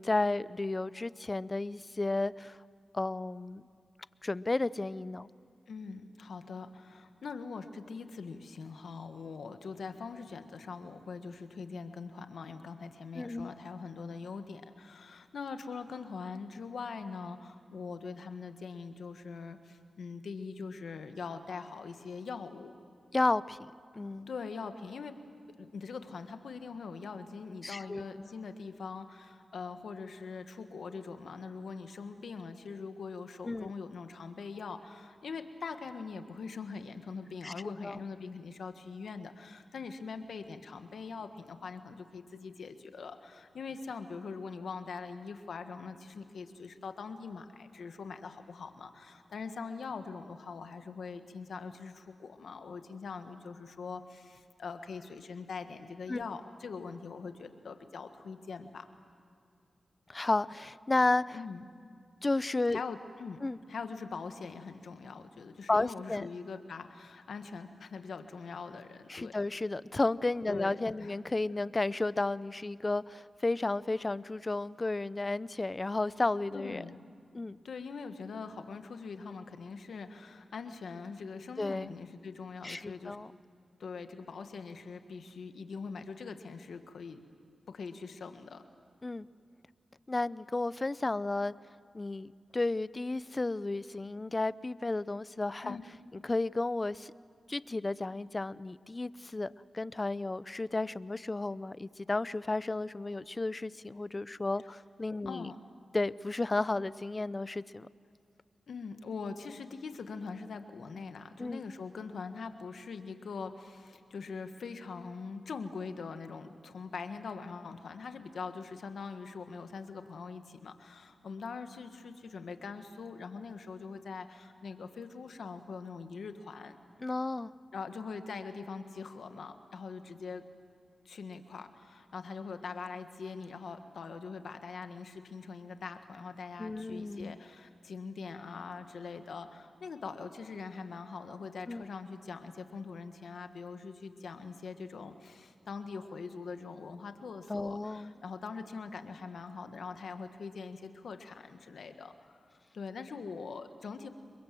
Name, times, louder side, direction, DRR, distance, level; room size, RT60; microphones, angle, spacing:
voice 1, 0.0-2.6 2.9-3.6 4.2-5.3 13.1-13.5 23.1-24.3 27.6-28.0 33.4-33.7 37.4-37.5 37.8-38.0 56.1-56.2 60.1-61.4 62.2-62.8 63.4-63.6 65.7-66.3 69.1-76.8 77.3-77.6 81.6-81.9 82.6-83.3 89.0-89.3 90.1-91.5 91.9-95.8 96.1-97.1 97.5-105.5 105.9-107.9 111.4-111.6 127.0-127.5 136.6-137.4 141.7-141.9 147.5-148.1, left 2 dB, 35° left, 18 dB, 0.6 m, -33 dB
voice 2, 5.7-22.7 24.3-25.2 25.6-58.8 61.3-61.6 62.7-63.4 63.7-69.3 70.5-71.1 76.5-77.0 77.6-83.2 83.8-87.2 87.7-88.6 95.6-95.8 104.6-104.8 105.2-105.6 108.7-126.8 127.7-130.4 131.0-154.1, left 5 dB, 85° left, 8 dB, 1.5 m, -43 dB
29.0 x 23.0 x 7.7 m, 2.4 s
cardioid pair, 50°, 0 cm